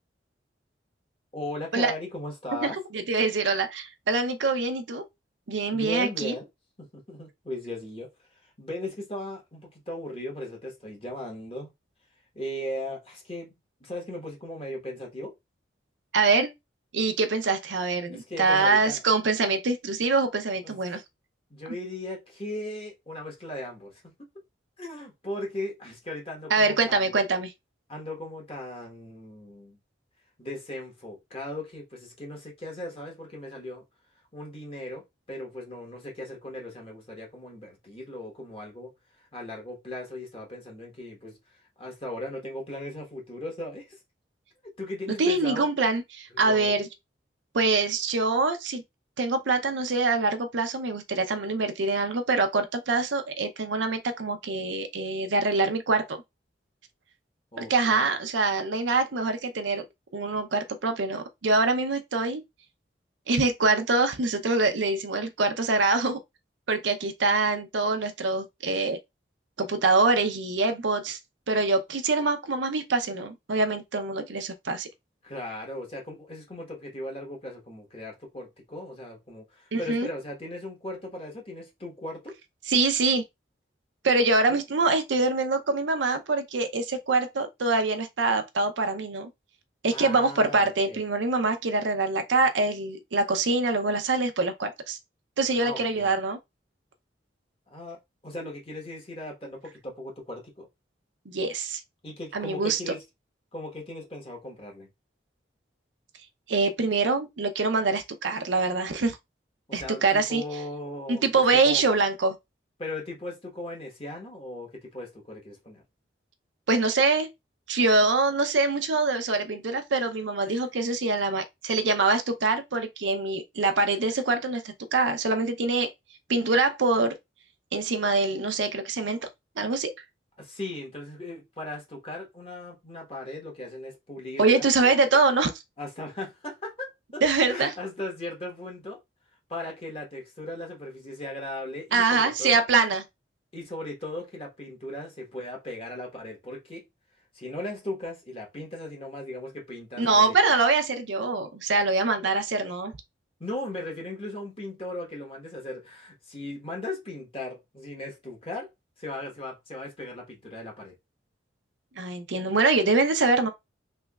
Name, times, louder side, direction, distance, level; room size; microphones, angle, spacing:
voice 1, 1.3-2.8 5.7-6.5 6.8-8.1 8.4-11.7 12.3-13.5 13.8-15.3 18.1-19.0 20.6-20.8 21.5-24.0 24.8-27.1 27.9-29.8 30.4-33.8 34.3-38.9 39.2-41.4 41.8-44.0 44.8-45.7 46.3-46.8 57.5-58.1 75.2-82.4 84.5-84.6 89.9-91.0 95.5-96.1 97.7-98.0 98.2-100.7 102.0-103.0 103.5-104.9 109.7-111.8 112.8-115.8 120.5-120.6 130.4-134.9 135.8-137.2 137.5-139.0 139.5-142.6 143.5-146.9 147.3-150.4 153.4-158.7 159.0-160.9, left 1 dB, 30° left, 1.2 m, -37 dB
voice 2, 2.6-5.0 5.5-6.3 16.1-16.5 16.9-21.0 26.5-27.5 45.2-46.9 47.5-48.8 49.2-56.2 57.6-59.8 60.1-62.4 63.3-66.2 66.7-69.0 69.6-71.2 71.5-74.9 79.7-80.1 82.7-83.2 84.0-89.3 89.8-95.0 95.4-96.4 101.3-101.8 102.3-102.9 106.5-109.2 109.7-110.4 111.1-112.4 116.7-117.3 117.7-124.6 124.9-125.9 126.3-127.1 127.7-129.2 129.6-129.9 134.4-135.5 137.2-137.7 141.9-143.0 150.0-152.9 162.0-163.5, right 3 dB, 85° right, 0.6 m, -24 dB
3.4 x 3.1 x 2.3 m
head